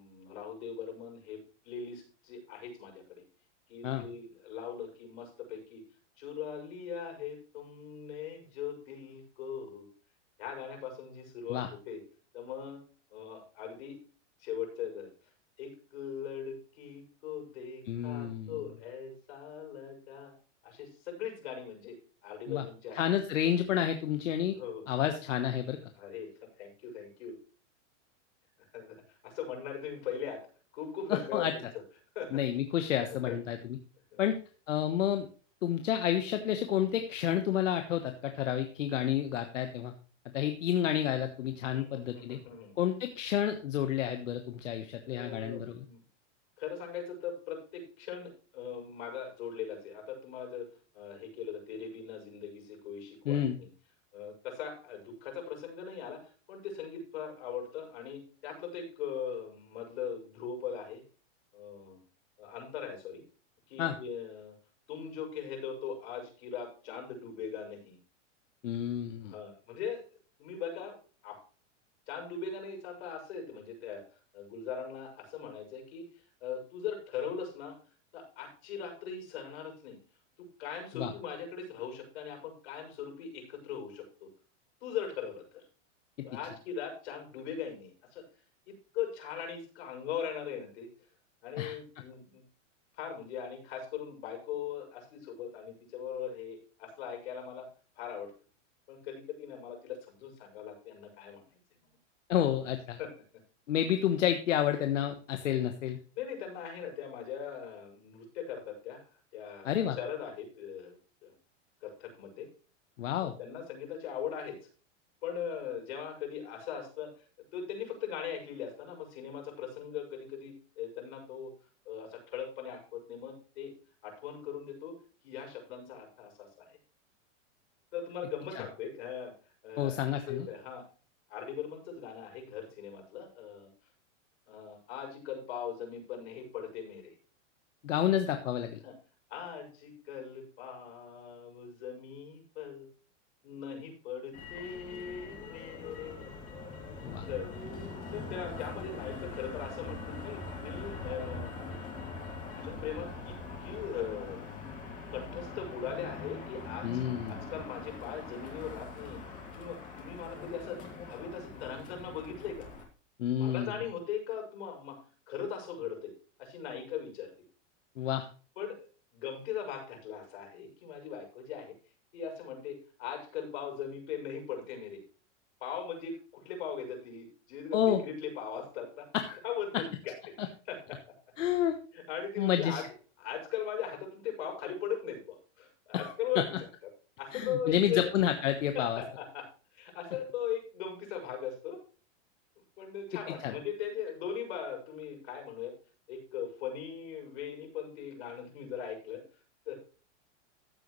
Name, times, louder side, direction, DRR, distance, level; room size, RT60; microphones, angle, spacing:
voice 1, 0.0-1.4 1.6-3.2 3.7-5.8 6.2-9.9 10.4-12.0 12.3-12.8 13.1-14.0 14.4-15.1 15.6-20.3 20.6-23.0 24.5-24.9 25.9-26.3 26.6-27.3 28.6-30.4 30.7-31.6 32.1-32.4 33.3-33.4 34.1-34.3 41.7-42.7 45.1-46.0 46.6-50.7 50.9-53.7 54.1-56.2 56.5-61.0 61.5-62.0 62.4-63.2 63.7-64.5 64.9-68.0 69.2-70.0 70.4-71.0 71.2-71.4 72.1-74.0 74.3-77.8 78.1-80.0 80.6-84.3 84.8-85.7 86.2-88.2 88.7-90.9 91.4-92.4 92.9-97.7 97.9-98.3 98.9-101.6 103.0-103.1 106.2-109.0 109.3-111.4 111.8-112.5 113.2-114.6 115.2-117.1 117.5-121.5 121.8-123.7 124.0-124.9 125.2-126.8 127.9-129.3 129.6-130.0 130.3-130.8 131.3-133.7 134.5-137.1 138.8-138.9 139.3-142.9 143.4-146.2 147.3-147.5 148.1-151.5 152.5-154.5 155.1-157.0 157.3-162.7 163.3-165.0 165.3-166.1 166.4-167.3 168.6-168.8 169.1-171.7 172.1-175.0 175.6-179.1 179.4-181.0 181.9-182.8 183.2-186.6 187.2-188.1 188.7-189.5 189.7-191.8 192.8-195.7 196.1-199.2 199.7-199.8, left 8 dB, 60° left, 2 dB, 6.5 m, -40 dB
voice 2, 17.9-18.6 22.5-22.7 22.9-24.6 24.9-25.8 31.1-31.5 32.3-33.8 34.2-34.4 34.7-35.3 35.6-39.9 40.3-42.4 42.8-45.7 53.2-53.6 63.8-64.0 68.6-69.3 81.0-81.1 91.6-91.8 102.3-103.0 103.7-106.0 109.6-110.0 113.0-113.3 129.8-130.5 137.8-138.8 147.0-147.2 156.8-157.3 163.2-163.7 168.0-168.3 177.7-178.0 179.1-179.4 180.4-180.5 181.4-181.8 182.4-182.8 185.9-186.4 187.3-189.0 193.4-193.5, left 10 dB, 85° left, 6 dB, 1.4 m, -30 dB
Motor vehicle (road), 144.3-162.8, left 4 dB, 20° left, 2.8 m, -43 dB
14.5 x 8.1 x 3.2 m, 0.37 s
supercardioid pair, 155°, 37 cm